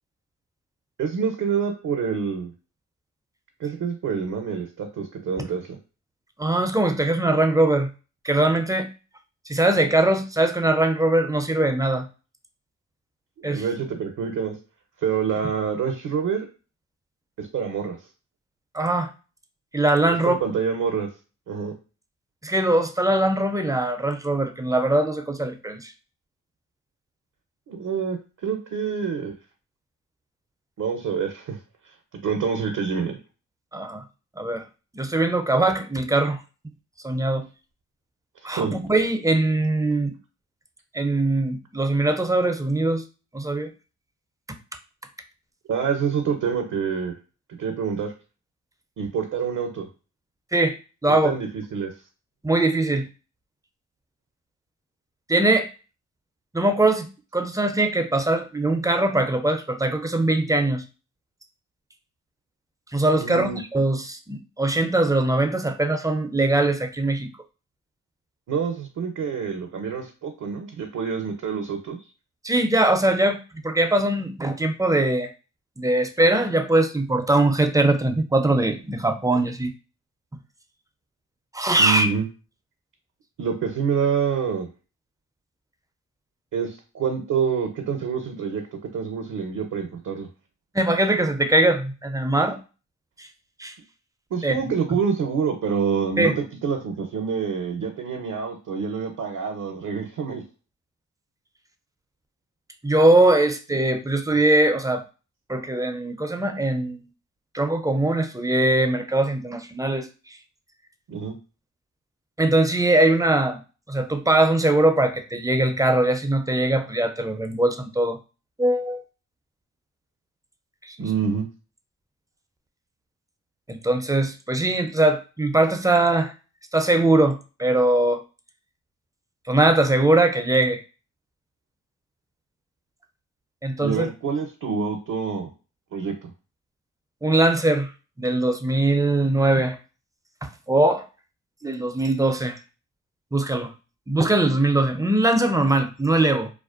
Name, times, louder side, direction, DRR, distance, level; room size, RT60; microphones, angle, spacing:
voice 1, 1.0-2.5 3.6-5.8 13.4-14.6 15.0-16.5 17.4-18.0 20.2-21.1 21.5-21.7 27.7-29.3 30.8-31.6 32.2-33.2 38.6-38.7 45.7-47.1 47.6-48.1 49.0-49.9 51.2-51.9 63.2-63.6 68.5-72.0 81.8-82.3 83.4-84.7 86.5-88.6 88.9-90.3 94.3-100.4 111.1-111.3 121.0-121.5 133.8-135.5 135.9-136.3, right 6 dB, 65° right, 3 dB, 0.6 m, -27 dB
voice 2, 6.4-7.9 8.2-8.9 9.5-12.1 13.4-13.6 18.7-19.1 19.7-20.4 22.4-25.9 33.7-34.0 34.4-34.6 34.9-36.4 37.0-37.5 38.4-40.1 40.9-43.0 43.3-43.7 50.5-50.8 51.0-51.4 52.4-53.1 55.3-55.7 56.5-60.8 62.9-67.3 72.4-73.4 73.6-75.3 75.8-79.7 81.5-82.1 90.7-92.6 93.2-93.3 93.6-93.7 94.4-94.6 96.2-96.4 102.8-105.0 105.5-107.0 107.5-110.1 112.4-113.6 113.9-118.2 118.6-119.0 120.8-121.1 123.7-126.3 126.7-128.2 129.5-130.8 133.6-134.1 137.2-137.9 138.2-139.8 140.7-141.1 141.6-142.6 143.3-143.7 144.1-146.5, right 2 dB, 10° right, 6 dB, 0.4 m, -21 dB
2.4 x 2.2 x 2.4 m, 0.32 s
cardioid pair, 55°, 32 cm